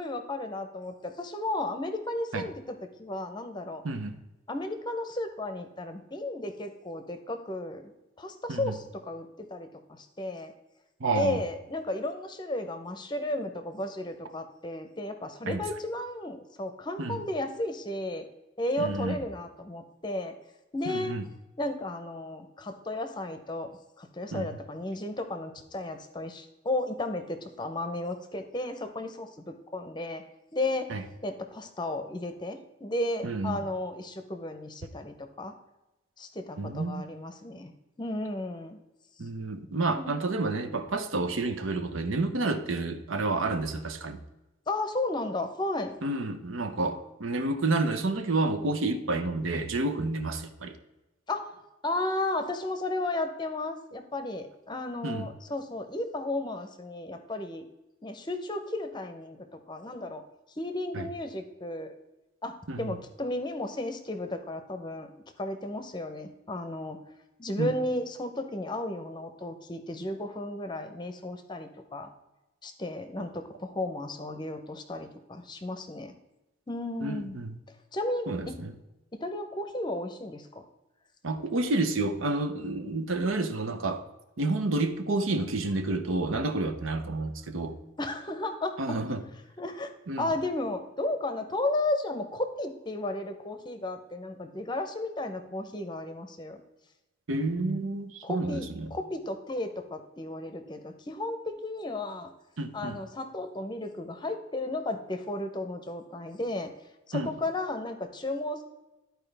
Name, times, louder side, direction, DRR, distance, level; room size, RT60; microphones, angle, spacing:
voice 1, 0.0-2.6 3.0-3.8 4.5-7.9 8.2-10.5 11.1-18.3 18.6-20.3 20.7-21.2 21.6-30.2 30.5-30.9 31.2-35.5 36.2-37.7 38.0-38.8 40.0-40.1 44.7-45.9 51.3-51.4 51.8-57.6 58.0-60.2 60.6-61.9 62.4-65.1 65.4-67.0 67.4-72.1 72.6-76.1 76.7-77.4 77.9-78.3 79.1-80.6 88.0-88.8 89.6-96.6 98.2-102.3 102.7-106.7 107.1-108.6, left 2 dB, 20° left, 8 dB, 0.7 m, -34 dB
voice 2, 3.8-4.2 8.5-8.8 11.0-11.4 15.5-15.6 17.0-17.2 18.8-19.2 20.9-21.3 24.3-24.6 30.9-31.0 33.2-33.6 36.6-37.0 39.2-44.2 46.0-50.8 55.0-55.3 60.9-61.1 62.7-62.9 67.6-67.7 77.0-77.5 78.3-78.7 81.2-84.0 84.4-87.8 88.8-89.2 90.1-90.3 97.3-98.9 102.6-103.0 107.1-107.3, right 2 dB, 75° right, 8 dB, 0.8 m, -30 dB
13.0 x 4.6 x 3.3 m, 1.0 s
head